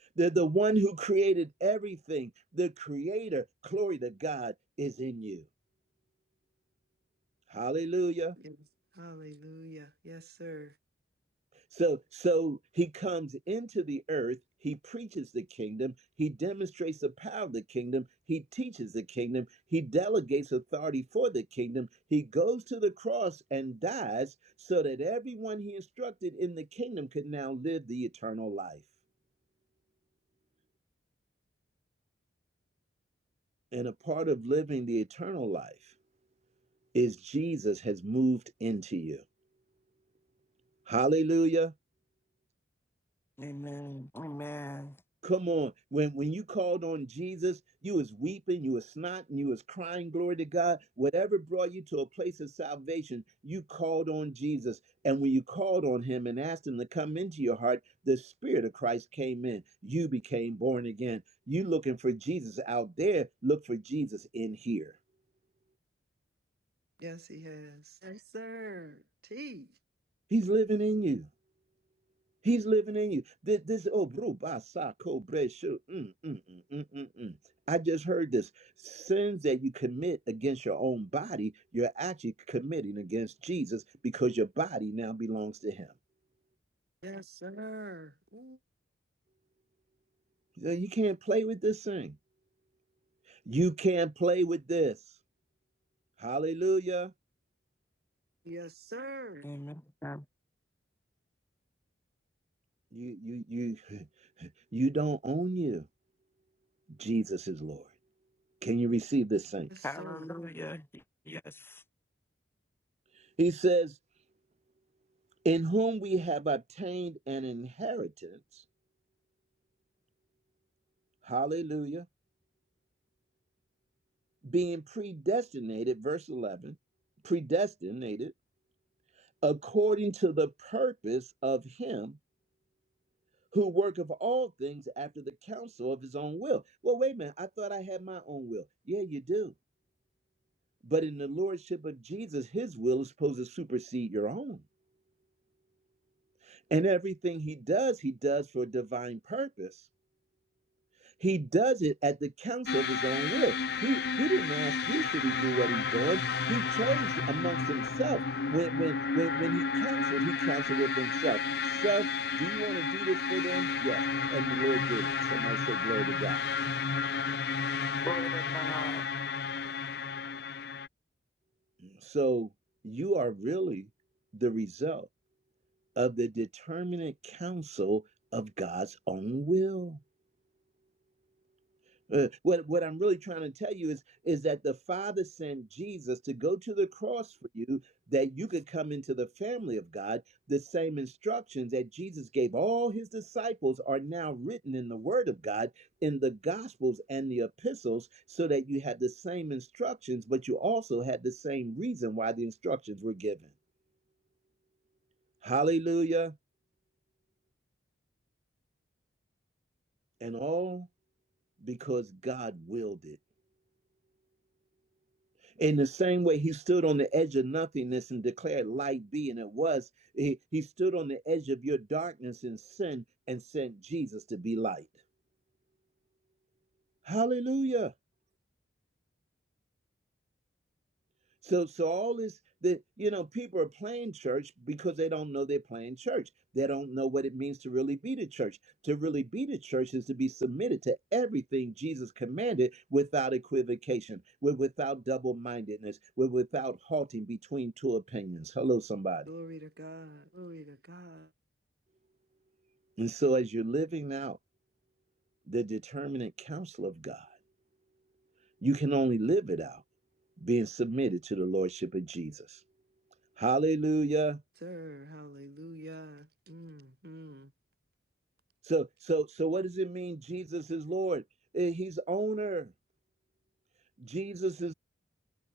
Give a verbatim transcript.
The, the one who created everything, the creator, glory to God, is in you. Hallelujah. Yes. Hallelujah. Yes, sir. So, so he comes into the earth, he preaches the kingdom, he demonstrates the power of the kingdom, he teaches the kingdom, he delegates authority for the kingdom, he goes to the cross and dies so that everyone he instructed in the kingdom could now live the eternal life. And a part of living the eternal life is Jesus has moved into you. Hallelujah. Amen. Amen. Come on. When, when you called on Jesus, you was weeping, you was snotting, you was crying, glory to God. Whatever brought you to a place of salvation, you called on Jesus. And when you called on him and asked him to come into your heart, the Spirit of Christ came in. You became born again. You looking for Jesus out there, look for Jesus in here. Yes, he has. Yes, sir. Teach. He's living in you. He's living in you. This, this oh, bro, basa, ko, bre, shu, mm, mm, mm, mm, mm, mm. I just heard this. Sins that you commit against your own body, you're actually committing against Jesus because your body now belongs to him. Yes, sir. Ooh. You can't play with this thing. You can't play with this. Hallelujah. Yes, sir. Amen. You, you, you, you don't own you. Jesus is Lord. Can you receive this, saints? Hallelujah. Yes. He says, in whom we have obtained an inheritance. Hallelujah. Being predestinated, verse eleven, predestinated according to the purpose of him who worketh all things after the counsel of his own will. Well, wait a minute. I thought I had my own will. Yeah, you do. But in the lordship of Jesus, his will is supposed to supersede your own. And everything he does, he does for a divine purpose. He does it at the counsel of his own will. He, he didn't ask you to do what he's doing. He chose amongst himself. When, when, when, when he counseled, he counseled with himself. Self, do you want to do this for them? Yes. And the Lord did it. Somebody say, glory to God. Glory to God. So you are really the result of the determinate counsel of God's own will. Uh, what, what I'm really trying to tell you is, is that the Father sent Jesus to go to the cross for you, that you could come into the family of God. The same instructions that Jesus gave all his disciples are now written in the Word of God, in the Gospels and the epistles, so that you had the same instructions, but you also had the same reason why the instructions were given. Hallelujah. And all because God willed it. In the same way he stood on the edge of nothingness and declared light be, and it was, he, he stood on the edge of your darkness and sin and sent Jesus to be light. Hallelujah. So, so all this, that, you know, people are playing church because they don't know they're playing church. They don't know what it means to really be the church. To really be the church is to be submitted to everything Jesus commanded without equivocation, with, without double-mindedness, with, without halting between two opinions. Hello, somebody. Glory to God. Glory to God. And so as you're living out the determinate counsel of God, you can only live it out being submitted to the lordship of Jesus. Hallelujah. Sir, hallelujah. Mm-hmm. So, so, so what does it mean Jesus is Lord? He's owner. Jesus is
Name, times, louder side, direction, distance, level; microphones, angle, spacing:
voice 1, 0.0-5.4 7.5-8.4 11.7-28.8 33.7-35.9 36.9-39.2 40.9-41.7 45.2-57.8 58.1-61.2 61.5-64.9 70.3-71.3 72.4-77.3 77.7-85.9 90.6-92.2 93.3-95.2 96.2-97.1 102.9-105.9 107.0-107.9 108.6-109.7 113.1-114.0 115.4-118.6 121.2-122.1 124.4-126.7 127.2-128.3 129.2-132.2 133.5-139.5 140.8-144.6 146.4-149.9 151.0-156.2 156.5-162.1 162.4-166.4 171.8-172.5 172.8-173.9 174.3-175.1 176.0-178.0 178.3-180.0 182.1-187.8 188.1-190.2 190.5-203.4 205.4-206.4 210.2-210.9 211.6-213.2 215.4-219.9 220.1-224.9 227.0-227.9 231.4-238.6 238.8-249.3 253.0-254.4 255.5-257.4 258.6-259.8 260.4-262.6 263.4-264.4 268.6-271.2 271.5-272.7 274.0-274.7, right 2 dB, 35° right, 0.5 m, -31 dB
voice 2, 8.9-10.8 67.0-69.8 87.0-88.6 98.4-99.5 109.7-110.3 249.3-251.3 264.6-267.5, right 1 dB, 55° right, 7.2 m, -45 dB
voice 3, 43.4-45.0 99.4-100.3 109.8-111.8 168.0-169.0, left 1 dB, 10° left, 4.3 m, -41 dB
sound 1, 152.7-170.9, left 5 dB, 60° left, 0.7 m, -32 dB
head